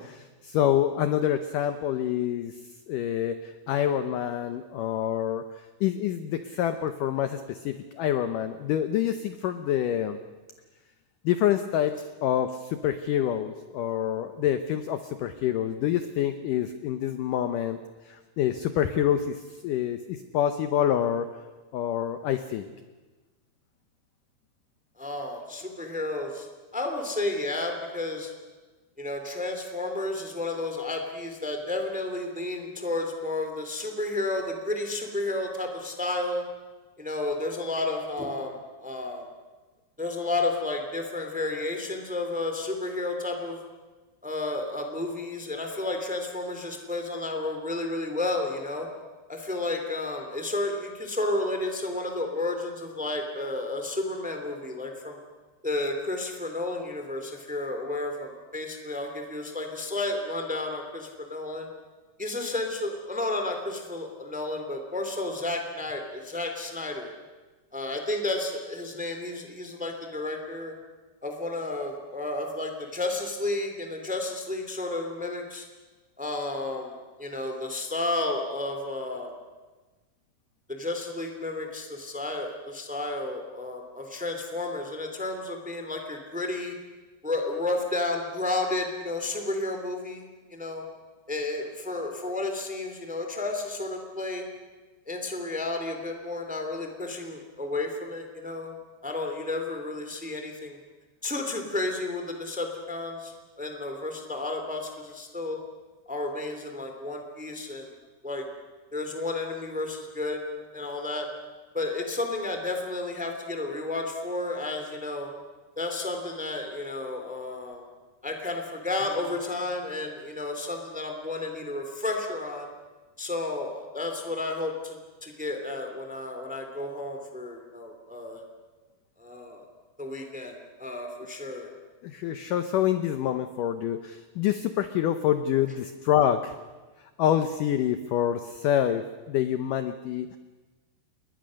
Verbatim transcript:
So another example is uh, Iron Man, or is, is the example for mass specific Iron Man. Do, do you think for the different types of superheroes or the films of superheroes, do you think is in this moment uh, superheroes is, is, is possible or, or I think? Uh, superheroes, I would say yeah, because you know Transformers is one of those I Ps that definitely lean towards more of the superhero, the gritty superhero type of style. You know, there's a lot of um, uh, there's a lot of like different variations of uh, superhero type of uh, uh, movies, and I feel like Transformers just plays on that role really, really well. You know, I feel like um, it sort of you can sort of relate it to one of the origins of like uh, a Superman movie, like from the Christopher Nolan universe. If you're aware of him, basically, I'll give you just like a slight rundown on Christopher Nolan. He's essentially oh, no, no, not Christopher Nolan, but more so Zack Knight, Zack Snyder. Uh, I think that's his name. He's he's like the director of one of uh, of like the Justice League, and the Justice League sort of mimics, um, you know, the style of uh, the Justice League mimics the style the style uh, of Transformers, and in terms of being like a gritty, r- rough down, grounded, you know, superhero movie, you know, it, for for what it seems, you know, it tries to sort of play into reality a bit more, not really pushing away from it, you know. I don't, you never really see anything too, too crazy with the Decepticons and the versus the Autobots, because it still all remains in like one piece, and like there's one enemy versus good and all that. But it's something I definitely have to get a rewatch for, as you know, that's something that, you know, uh, I kind of forgot over time, and you know, it's something that I'm going to need a refresher on. So that's what I hope to, to get at when I when I go home for you know uh, uh, the weekend uh, for sure. So, so in this moment for you, this superhero for you destruct all city for save the humanity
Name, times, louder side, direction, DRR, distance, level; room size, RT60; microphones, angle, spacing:
voice 1, 0.0-2.6 2.9-5.4 5.8-10.2 11.2-11.9 12.2-17.8 18.1-21.3 21.7-22.7 131.6-136.5 137.2-140.4, left 10 dB, 75° left, 9 dB, 1.9 m, -27 dB
voice 2, 25.0-28.3 29.0-36.4 37.0-39.2 40.0-43.6 44.2-48.9 49.3-55.2 55.6-61.7 62.2-67.1 67.7-70.7 71.2-75.7 76.2-79.3 80.7-86.7 87.2-90.8 91.3-94.4 95.1-98.8 99.0-100.8 101.2-105.6 106.1-107.9 108.2-108.4 108.9-111.3 111.7-115.3 115.8-117.9 118.2-122.7 123.2-128.4 129.2-129.6 130.0-131.7, left 2 dB, 5° right, 4 dB, 1.9 m, -32 dB
29.0 x 21.5 x 6.5 m, 1.3 s
omnidirectional pair, 4.8 m